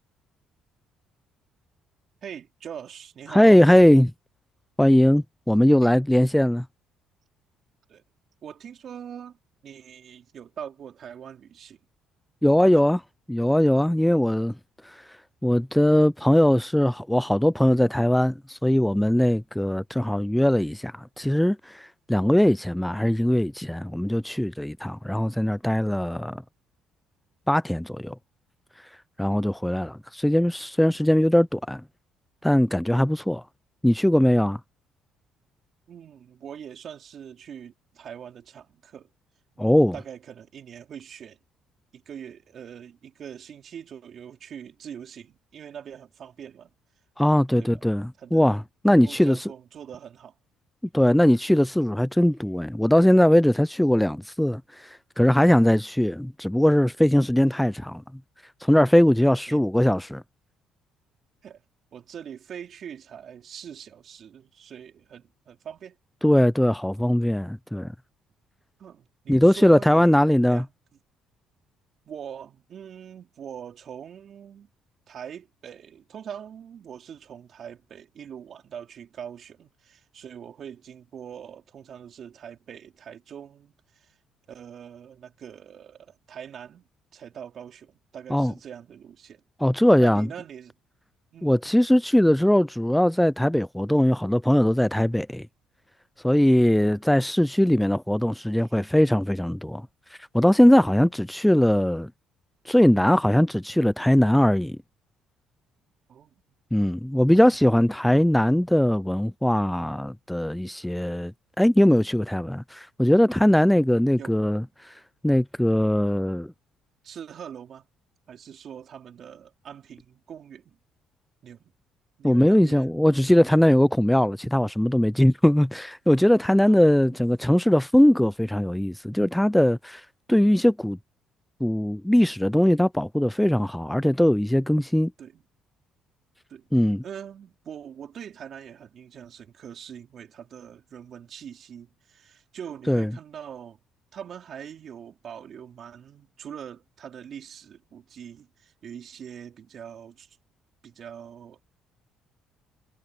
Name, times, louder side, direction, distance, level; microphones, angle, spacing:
voice 1, 2.2-3.6 5.8-5.9 7.9-8.0 8.4-9.4 9.6-11.9 12.5-12.9 35.9-39.1 39.6-41.4 41.9-46.7 47.6-48.6 48.9-50.3 51.2-51.4 59.2-59.6 61.4-61.6 61.9-66.0 68.8-70.7 72.1-74.7 75.1-84.1 84.5-86.8 87.1-89.4 90.0-90.7 91.3-91.5 98.6-98.7 106.1-106.4 107.3-107.5 108.1-108.2 114.2-114.3 117.0-117.9 118.3-120.8 121.4-121.7 122.2-123.1 126.6-127.2 135.2-135.4 136.5-136.6 137.0-143.8 144.1-150.4 150.8-151.6, right 8 dB, 55° right, 4.1 m, -43 dB
voice 2, 3.3-4.1 4.8-6.7 12.4-13.0 13.3-14.5 14.8-15.0 15.4-26.4 27.5-28.2 29.2-31.8 32.4-33.4 33.8-34.6 39.6-39.9 47.2-49.4 50.9-58.0 58.6-60.2 66.2-67.9 69.3-70.6 88.3-88.5 89.6-90.3 91.4-95.5 96.2-99.9 100.3-102.1 102.7-104.8 106.7-111.3 111.6-114.9 115.2-116.5 122.2-131.0 131.6-135.1 136.7-137.0 142.9-143.1, left 1 dB, 5° left, 0.4 m, -20 dB
cardioid pair, 85°, 0 cm